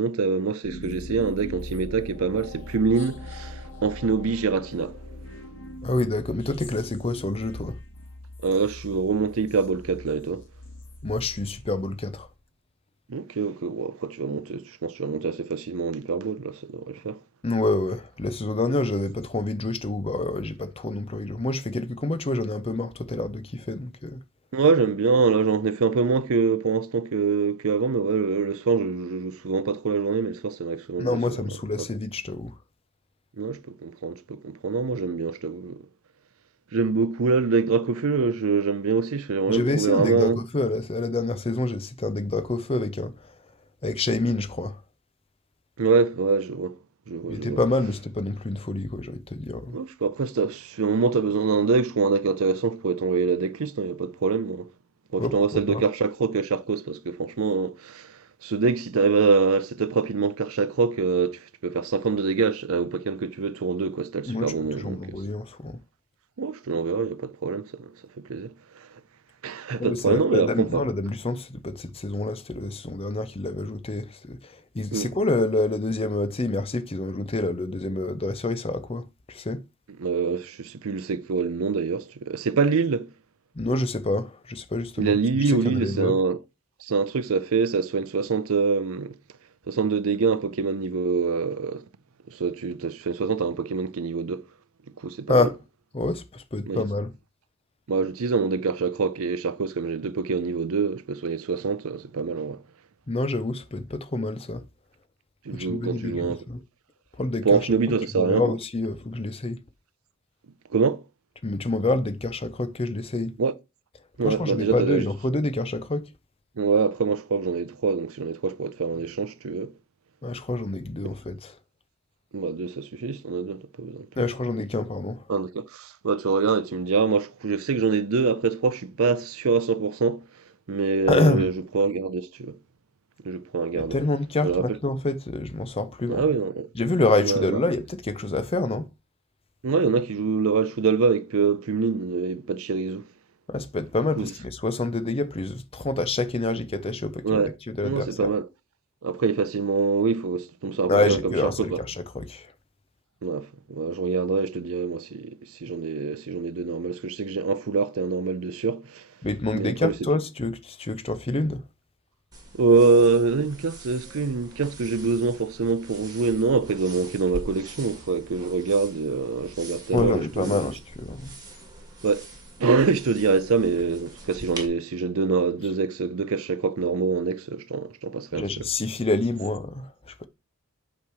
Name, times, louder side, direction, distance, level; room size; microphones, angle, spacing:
voice 1, 0.0-5.0 8.4-10.4 13.1-17.2 24.5-31.4 31.8-31.9 33.4-35.8 36.7-40.4 45.8-46.8 47.1-47.6 49.7-54.7 55.1-58.1 58.4-65.2 66.4-67.9 68.2-68.9 69.4-70.8 74.9-75.1 80.0-83.1 85.0-86.4 86.8-89.2 89.7-91.8 92.3-94.4 95.0-95.5 96.7-96.8 97.9-102.6 105.5-106.4 107.4-108.5 110.7-111.0 113.4-113.5 114.2-115.1 116.6-119.7 122.3-124.3 125.3-130.2 130.7-132.6 133.2-134.0 134.4-134.7 136.1-136.7 137.2-137.6 139.6-143.0 144.2-144.3 147.2-147.5 147.8-148.5 149.0-151.8 153.2-159.0 159.5-159.9 162.5-170.6 172.0-172.2 172.6-178.7, right 5 dB, 70° right, 0.5 m, -25 dB
sound 1, 0.6-12.2, left 1 dB, 55° left, 1.5 m, -40 dB
voice 2, 5.8-7.8 11.0-12.3 17.4-24.2 31.0-32.5 39.5-43.1 43.8-44.8 47.3-49.8 55.2-55.8 64.3-65.8 69.8-79.6 83.6-85.2 85.5-86.2 95.3-95.5 95.9-97.1 103.1-104.6 105.5-106.6 107.2-107.6 108.2-109.6 111.4-113.3 114.2-116.1 120.2-121.5 124.2-125.2 131.1-131.5 133.8-136.2 136.8-138.9 143.5-147.5 147.8-148.3 150.9-152.5 159.2-161.6 169.9-171.3 178.3-180.3, left 2 dB, 25° left, 0.5 m, -27 dB
sound 2, 162.3-174.7, right 1 dB, 15° right, 1.7 m, -43 dB
8.5 x 3.1 x 6.1 m
head